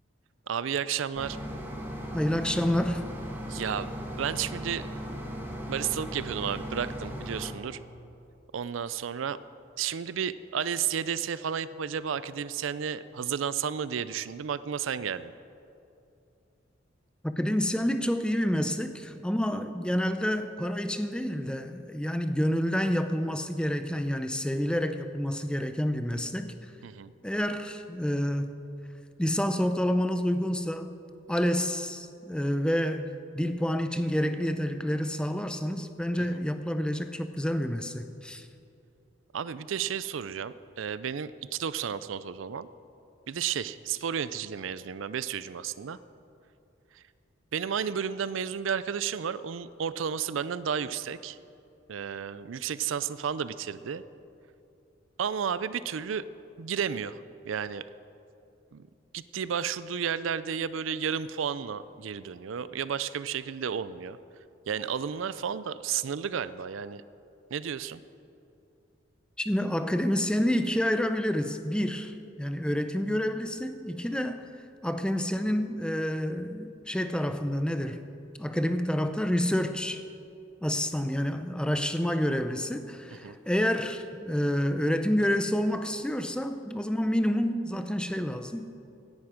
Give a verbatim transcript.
Abi iyi akşamlar. Hayırlı akşamlar. Ya ben şimdi baristalık yapıyordum abi. Bıraktım biliyorsundur. Ondan sonra şimdi bir ALES, Y D S falan yapıp acaba akademisyenliğe hazırlansam mı diye düşündüm. Aklıma sen geldin. Akademisyenlik çok iyi bir meslek ama genelde para için değil de yani gönülden yapılması gereken yani sevilerek yapılması gereken bir meslek. Hı hı. Eğer e, lisans ortalamanız uygunsa ALES e, ve dil puanı için gerekli yeterlilikleri sağlarsanız Hı bence hı. yapılabilecek çok güzel bir meslek. Abi bir de şey soracağım. Ee, benim iki virgül doksan altı not ortalamam. Bir de şey spor yöneticiliği mezunuyum ben. Besliyocuyum aslında. Benim aynı bölümden mezun bir arkadaşım var. Onun ortalaması benden daha yüksek. Ee, yüksek lisansını falan da bitirdi. Ama abi bir türlü giremiyor. Yani gittiği başvurduğu yerlerde ya böyle yarım puanla geri dönüyor ya başka bir şekilde olmuyor. Yani alımlar falan da sınırlı galiba yani. Ne diyorsun? Şimdi akademisyenliği ikiye ayırabiliriz. Bir, yani öğretim görevlisi. İki de akademisyenin e, şey tarafında nedir? Akademik tarafta research asistan yani araştırma görevlisi. Hı hı. Eğer e, öğretim görevlisi olmak istiyorsa o zaman minimum zaten şey lazım.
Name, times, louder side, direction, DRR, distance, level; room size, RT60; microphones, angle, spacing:
voice 1, 0.5-1.4 3.5-4.9 5.7-7.8 8.5-9.4 9.8-15.3 26.8-27.1 36.3-36.4 39.3-42.7 43.3-46.0 46.9-47.0 47.5-51.4 51.9-54.0 55.2-56.2 56.6-57.8 58.7-58.9 59.1-64.2 64.7-67.0 67.5-68.0 83.2-83.4, right 7 dB, 80° right, 16 dB, 0.4 m, -32 dB
sound 1, 1.1-7.5, equal, 10° right, 1.5 m, -37 dB
voice 2, 2.1-3.0 17.2-26.6 27.2-28.6 29.2-30.9 31.3-33.1 33.3-38.5 69.4-74.5 74.8-78.0 78.4-80.0 80.6-88.7, equal, 5° left, 9 dB, 0.5 m, -28 dB
17.0 x 10.5 x 5.0 m, 2.6 s
head